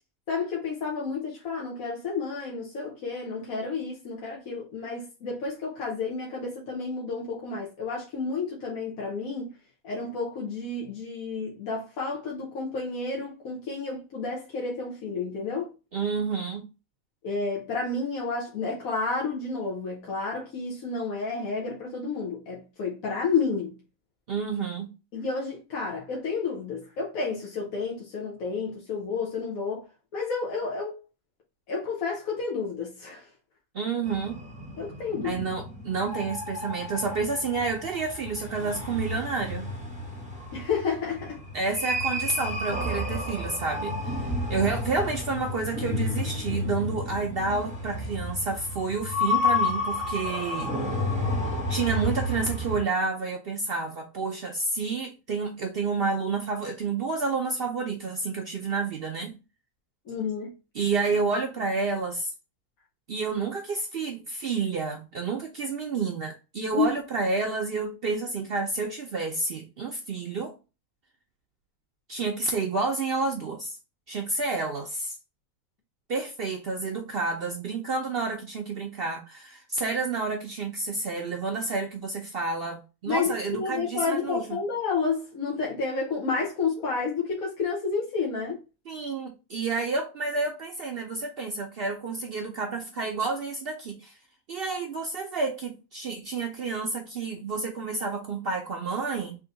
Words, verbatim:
Sabe que eu pensava muito, tipo, ah, não quero ser mãe, não sei o quê, não quero isso, não quero aquilo. Mas depois que eu casei, minha cabeça também mudou um pouco mais. Eu acho que muito também para mim era um pouco de, de da falta do companheiro com quem eu pudesse querer ter um filho, entendeu? Uhum. Para mim, eu acho, é claro, de novo, é claro que isso não é regra para todo mundo. É, foi para mim. Uhum. E hoje, cara, eu tenho dúvidas. Eu penso se eu tento, se eu não tento, se eu vou, se eu não vou. Mas eu, eu, eu, eu confesso que eu tenho dúvidas. Uhum. Eu tenho Aí dúvidas. não, não tenho esse pensamento. Eu só penso assim, ah, eu teria filho se eu casasse com um milionário. Essa é a condição pra eu querer ter filho, sabe? Eu real- realmente foi uma coisa que eu desisti, dando a idade pra criança foi o fim pra mim, porque tinha muita criança que eu olhava e eu pensava, poxa, se tem, eu tenho uma aluna favorita, eu tenho duas alunas favoritas assim que eu tive na vida, né? Uhum. E aí eu olho pra elas e eu nunca quis fi- filha, eu nunca quis menina. E eu olho pra elas e eu penso assim, cara, se eu tivesse um filho, tinha que ser igualzinho elas duas. Tinha que ser elas. Perfeitas, educadas, brincando na hora que tinha que brincar, sérias na hora que tinha que ser sério, levando a sério o que você fala. Mas Nossa, isso tem a ver com a educadíssimas no último. educação delas. Não tem, tem a ver com, mais com os pais do que com as crianças em si, né? Sim, e aí eu, mas aí eu pensei, né? Você pensa, eu quero conseguir educar pra ficar igualzinho esse daqui. E aí você vê que ti- tinha criança que você conversava com o pai, com a mãe.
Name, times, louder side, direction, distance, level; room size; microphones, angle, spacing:
voice 1, 0.3-9.5 9.8-15.7 17.2-23.8 25.1-31.0 31.7-33.3 34.8-35.5 40.5-41.4 60.1-60.5 66.7-66.9 83.1-88.6, left 4 dB, 85° left, 1.3 m, -30 dB
voice 2, 15.9-16.7 24.3-24.9 33.7-34.4 35.2-39.7 41.5-50.7 51.7-59.4 60.7-62.3 63.1-70.5 72.1-73.7 74.1-75.2 76.1-84.4 88.9-94.1 94.5-99.4, right 4 dB, 55° right, 0.7 m, -30 dB
sound 1, 34.1-52.8, left 2 dB, 5° right, 0.6 m, -31 dB
3.6 x 2.8 x 3.8 m
omnidirectional pair, 1.5 m